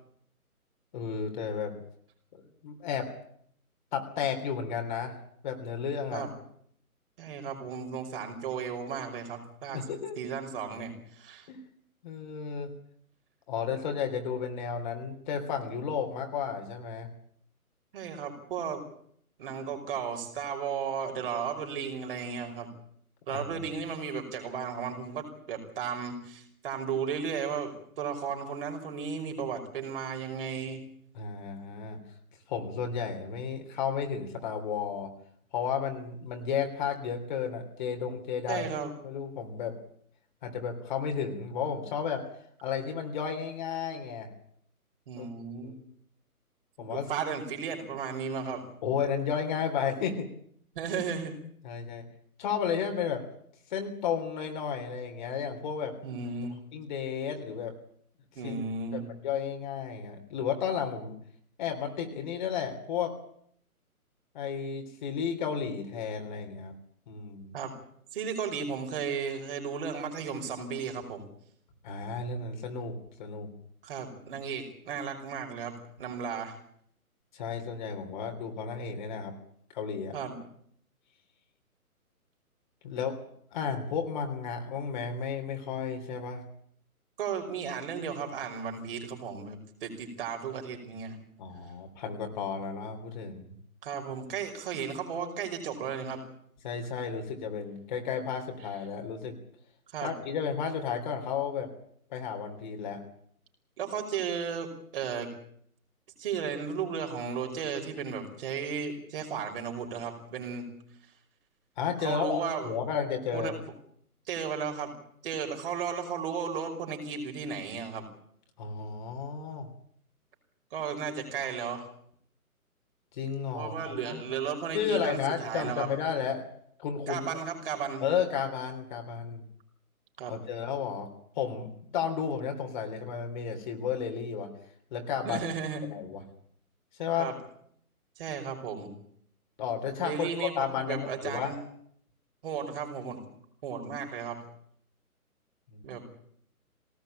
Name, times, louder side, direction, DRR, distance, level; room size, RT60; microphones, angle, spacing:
voice 1, 0.9-1.7 2.3-3.1 3.9-5.1 5.4-6.3 9.7-10.2 11.5-11.6 12.0-12.7 13.5-17.1 23.3-23.6 31.2-32.0 32.5-35.1 35.5-38.7 39.0-39.8 40.4-42.2 42.6-44.3 45.2-45.3 45.6-45.7 46.8-47.1 48.8-50.3 51.6-52.1 52.4-53.2 53.7-55.9 56.7-57.7 58.4-58.6 58.9-61.2 61.6-63.2 64.3-66.7 67.1-67.6 71.8-73.5 77.3-79.3 79.7-80.1 82.8-83.2 83.5-86.4 91.4-93.6 96.6-99.3 100.0-101.7 102.1-103.0 111.8-113.6 118.6-119.7 123.1-124.2 124.7-126.4 126.8-127.4 128.0-129.4 130.3-131.1 131.4-134.5 134.9-135.4 135.8-136.2 137.0-137.3 139.6-141.5 145.7-145.9, left 7 dB, 30° left, 4 dB, 3.5 m, -33 dB
voice 2, 7.2-9.8 10.2-11.5 17.9-18.8 19.4-22.7 23.3-30.8 38.5-38.9 45.1-45.8 46.8-48.6 50.8-51.3 56.0-56.6 58.4-59.1 67.5-67.7 68.1-71.3 73.8-76.6 80.1-80.4 87.2-91.2 93.8-96.2 99.9-100.1 103.8-105.3 106.2-110.7 112.0-112.7 113.3-113.5 114.3-114.9 115.2-118.1 120.7-121.9 123.5-125.9 127.1-128.0 130.2-130.3 135.2-135.8 137.2-137.3 138.2-138.9 140.0-141.6 142.4-143.2 143.6-144.4 145.8-146.0, right 6 dB, 40° right, 3 dB, 5.6 m, -35 dB
23.0 x 19.0 x 8.8 m, 0.67 s
figure-of-eight pair, 145°, 45 cm